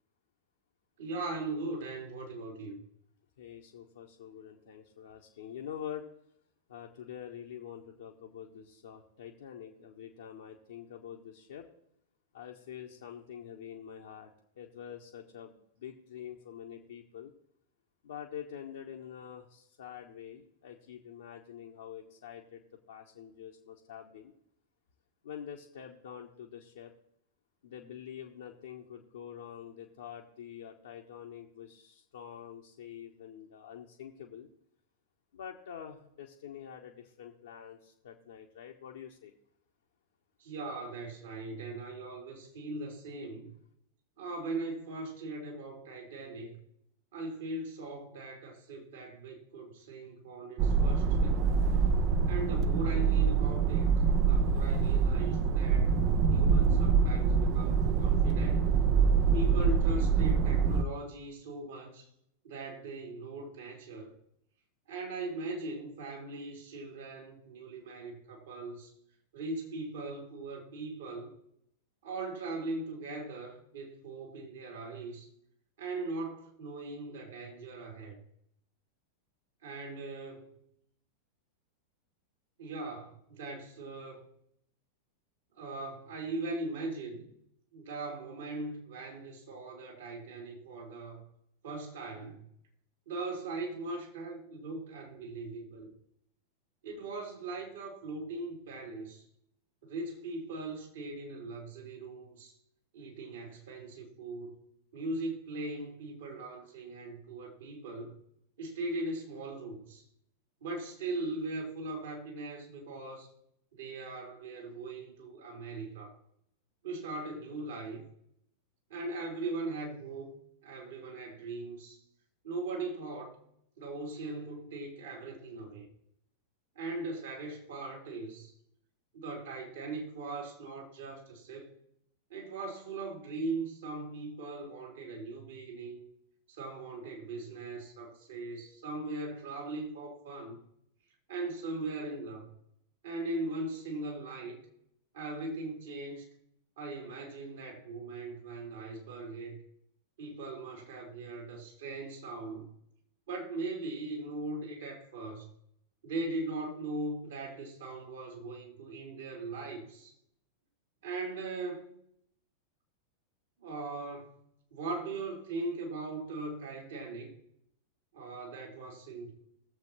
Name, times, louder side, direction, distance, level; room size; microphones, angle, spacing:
voice 1, 1.0-2.8 40.4-43.5 44.2-46.6 47.1-51.4 52.3-53.9 54.2-55.9 56.3-58.7 59.3-62.1 62.4-64.1 64.9-68.9 69.3-71.3 72.0-75.3 75.8-78.2 79.6-80.6 82.6-84.3 85.6-87.3 87.7-91.2 91.6-92.5 93.1-95.9 96.8-99.3 99.8-102.5 102.9-104.6 104.9-108.1 108.6-110.0 110.6-113.3 113.7-116.1 116.8-118.0 118.9-120.4 120.6-122.0 122.4-123.4 123.8-125.9 126.8-128.5 129.1-131.7 132.3-136.0 136.5-140.6 141.3-142.5 143.0-144.6 145.1-146.2 146.8-149.6 150.2-152.7 153.3-155.5 156.0-160.1 161.0-161.9 163.6-164.3 164.7-167.3 168.1-169.3, right 2 dB, 60° right, 3.5 m, -39 dB
voice 2, 3.4-6.0 6.7-11.7 12.3-14.3 14.6-17.3 18.0-24.3 25.2-26.9 27.6-34.5 35.3-39.3, left 9 dB, 60° left, 1.1 m, -46 dB
sound 1, 50.6-60.8, right 5 dB, 40° right, 0.7 m, -25 dB
20.0 x 7.5 x 3.2 m
figure-of-eight pair, 90°, 0 cm